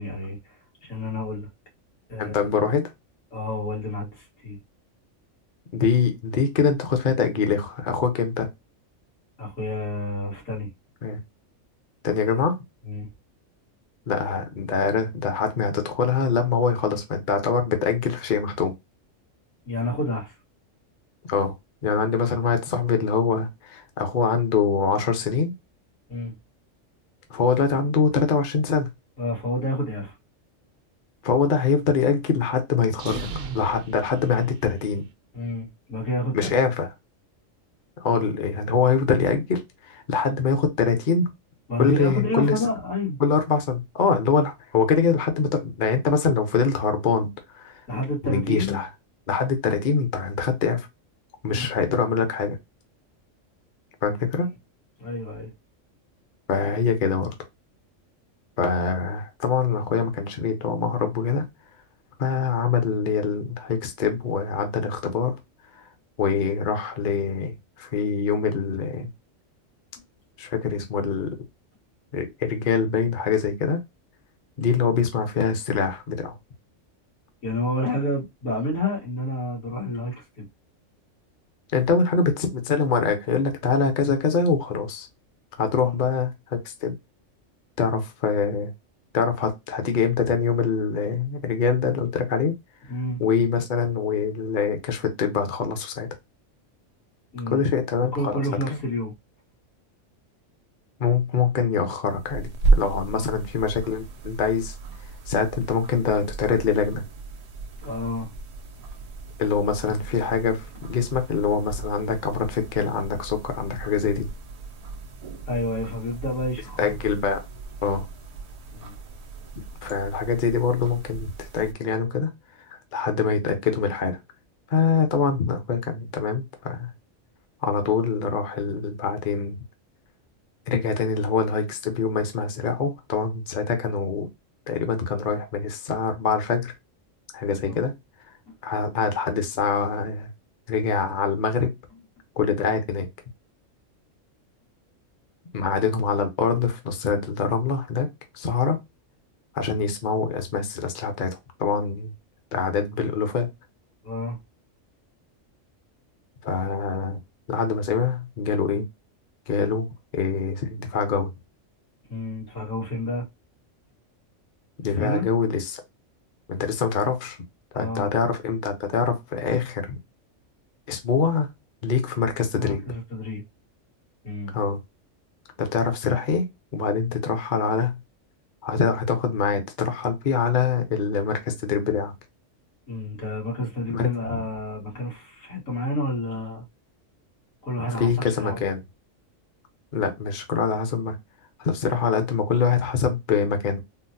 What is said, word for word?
يعني عشان انا اقول لك. انت اه اكبر واحد؟ آه، والدي معاه ستين. دي دي كده انت تاخد فيها تأجيل. أخ- اخوك انت؟ اخويا في تانية. إيه، تانية جامعة؟ مم. لا انت عارف ده حتمي هتدخلها لما هو يخلص، فانت تعتبر بتأجل في شيء محتوم. يعني اخدها احسن. اه يعني عندي مثلا واحد صاحبي اللي هو اخوه عنده عشر سنين، مم. فهو دلوقتي عنده تلاتة وعشرين سنة. اه فهو ده ياخد اعفاء. فهو ده هيفضل يأجل لحد ما يتخرج، لحد ده لحد ما يعدي التلاتين. مم. بعد كده ياخد مش اعفاء. إعفاء. هو ال- يعني هو هيفضل يأجل لحد ما ياخد تلاتين. بعد كده ياخد كل كل اعفاء س... بقى، ايوه. كل أربع سنين، اه اللي هو هو كده كده لحد ما ت... يعني أنت مثلا لو فضلت هربان لحد من الجيش التلاتين. لح... لحد التلاتين، أنت أنت خدت إعفاء. مم. مش هيقدروا يعملوا لك حاجة. فاهم الفكرة؟ ايوه ايوه. فهي كده برضه. فطبعا أخويا ما كانش ليه اللي هو مهرب وكده، فعمل اللي هي الهايك ستيب وعدى الاختبار، وراح ل في يوم ال مش فاكر اسمه، ال- الرجال باين حاجة زي كده. دي اللي هو بيسمع فيها السلاح بتاعه. يعني هو اول حاجه بعملها ان انا بروح الهايك ستيب. انت أول حاجة بتس- بتسلم ورقك، يقول لك تعالى كذا كذا وخلاص. هتروح بقى هاك ستيب. تعرف آه، تعرف هت... هتيجي امتى تاني يوم ال- الرجال ده اللي قلت لك عليه. مم. ومثلا والكشف الطبي هتخلصه ساعتها. كل مم. شيء تمام وكله كله خلاص في نفس هتكمل. اليوم. مم- ممكن يأخرك عادي لو مثلا في مشاكل انت عايز. ساعات انت ممكن ده تتعرض للجنة. اه. اللي هو مثلا في حاجة في جسمك، اللي هو مثلا عندك أمراض في الكلى، عندك سكر، عندك حاجة زي دي. ايوه ايوه، فبيبدأ بقى يشوفها. تتأجل بقى. اه. فالحاجات زي دي برضه ممكن تتأجل يعني وكده لحد ما يتأكدوا من الحالة. فطبعا أخويا كان تمام، فعلى طول راح ال- بعدين رجع تاني اللي هو الهايك ستيب يوم ما يسمع سلاحه. طبعا ساعتها كانوا تقريبا كان رايح من الساعة أربعة الفجر، حاجة زي كده. قعد لحد الساعة، رجع على المغرب. كل ده قاعد هناك، قعدتهم على الأرض في نص الرملة هناك صحراء، عشان يسمعوا أسماء الأسلحة بتاعتهم. طبعا أعداد بالألوفات. اه. ف لحد ما سمع جاله إيه؟ جاله إيه؟ دفاع جوي. مم. فهو فين بقى؟ في دفاع هنا. جوي لسه. أنت لسه متعرفش. أنت اه. هتعرف إمتى؟ أنت هتعرف في آخر أسبوع ليك في مركز تدريب. مركز التدريب. مم. اه. أنت بتعرف سلاح إيه، وبعدين تترحل على هت- هتاخد ميعاد تترحل فيه على المركز التدريب بتاعك. مم. ده مركز التدريب مركز بيبقى مكانه في حتة معينة، ولا كل واحد على في حسب كذا سلاحه؟ مكان. لا مش كله على حسب ما حسب سلاحه، على قد ما كل واحد حسب مكانه.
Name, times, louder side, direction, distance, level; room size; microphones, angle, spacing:
voice 1, 0.0-1.5 2.1-2.3 3.3-4.6 9.4-10.7 12.8-13.1 19.7-20.3 26.1-26.3 29.2-30.2 35.3-36.5 41.7-43.2 47.9-48.8 51.5-51.7 55.0-55.5 77.4-80.5 85.8-86.0 92.9-93.2 97.3-97.6 98.1-99.1 103.1-103.3 107.8-108.3 115.5-116.9 118.7-118.9 137.7-137.8 154.0-154.4 162.1-163.3 165.0-165.3 167.7-168.1 172.6-173.4 174.2-174.5 182.9-186.6 187.6-188.6, left 1 dB, 85° left, 2.0 m, -29 dB
voice 2, 2.2-2.9 5.7-8.5 11.0-11.2 12.0-12.5 14.1-18.7 21.3-21.5 21.8-25.5 27.3-28.9 31.2-33.3 33.5-35.1 36.3-36.9 38.0-41.3 41.8-42.6 43.2-47.8 48.2-48.9 49.3-50.9 51.4-52.6 54.0-54.5 56.5-57.3 58.6-61.5 62.2-65.4 65.7-65.8 66.2-69.1 70.4-71.4 72.1-73.8 74.6-76.3 81.7-85.1 85.6-87.0 87.8-88.7 89.1-92.5 93.2-96.1 97.5-98.4 98.7-98.8 101.0-104.7 105.3-107.0 109.4-114.3 116.8-117.4 117.8-118.1 119.8-122.3 122.7-124.2 124.7-126.9 127.6-129.6 130.7-134.3 134.7-136.7 137.3-137.9 138.6-140.3 140.7-141.7 142.4-143.1 145.5-148.1 148.3-148.8 149.5-152.1 152.5-153.5 156.4-157.2 157.5-158.8 159.5-159.9 160.1-161.3 164.8-165.8 166.5-167.4 167.7-170.0 170.9-171.5 171.8-172.8 174.5-174.8 175.6-176.4 176.7-178.0 178.6-182.1 183.9-184.1 187.8-188.8 189.9-191.2 191.6-193.8, left 5 dB, 45° left, 0.7 m, -24 dB
sound 1, 32.9-35.0, right 6 dB, 60° right, 0.7 m, -37 dB
sound 2, 102.1-121.7, right 3 dB, 85° right, 0.3 m, -33 dB
3.7 x 2.0 x 2.6 m
omnidirectional pair, 1.3 m